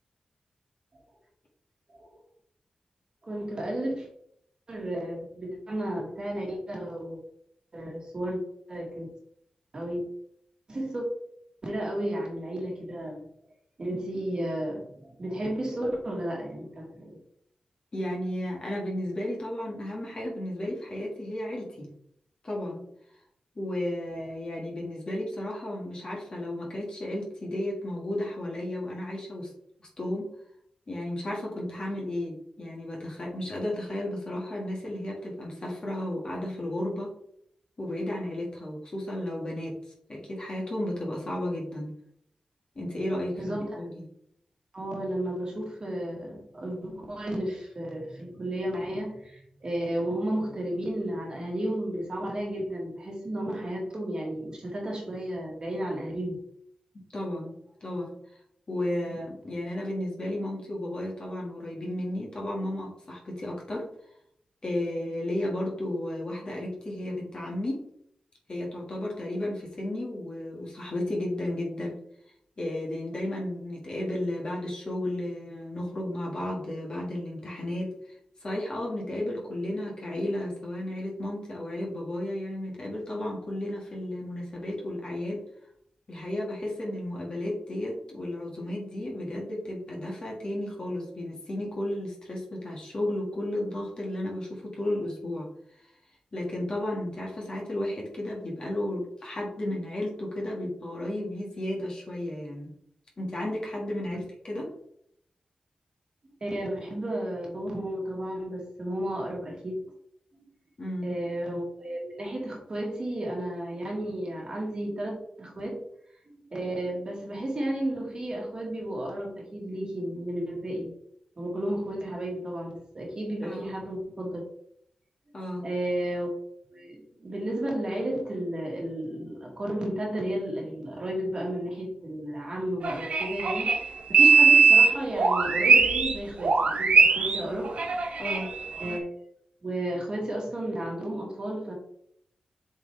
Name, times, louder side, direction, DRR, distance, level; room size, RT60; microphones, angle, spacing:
voice 1, 3.2-4.1 4.7-7.2 7.7-8.4 8.7-9.1 9.7-10.0 10.7-11.0 11.6-13.3 13.8-17.1 43.4-43.8 44.7-56.4 59.0-59.2 104.1-104.2 106.4-109.8 110.3-110.5 111.0-115.8 116.3-120.9 121.4-124.4 125.6-126.3 126.7-137.7 138.8-139.1 139.6-141.7, right 1 dB, 35° right, -1 dB, 1.6 m, -33 dB
voice 2, 17.9-21.9 22.4-22.8 23.6-29.5 29.8-30.3 30.9-37.1 37.8-39.8 40.1-41.9 42.8-44.0 57.1-58.1 58.7-63.9 64.6-67.9 68.5-72.0 72.6-77.9 78.4-85.4 86.1-95.5 96.3-102.7 103.2-104.7 110.8-111.1 123.4-123.7 125.3-125.7 138.2-138.5, left 1 dB, 35° left, -2 dB, 1.8 m, -33 dB
sound 1, 132.8-136.2 136.4-139.0, right 5 dB, 60° right, 0.8 m, -20 dB
7.3 x 4.6 x 3.3 m, 0.72 s
wide cardioid pair, 165°, 2 cm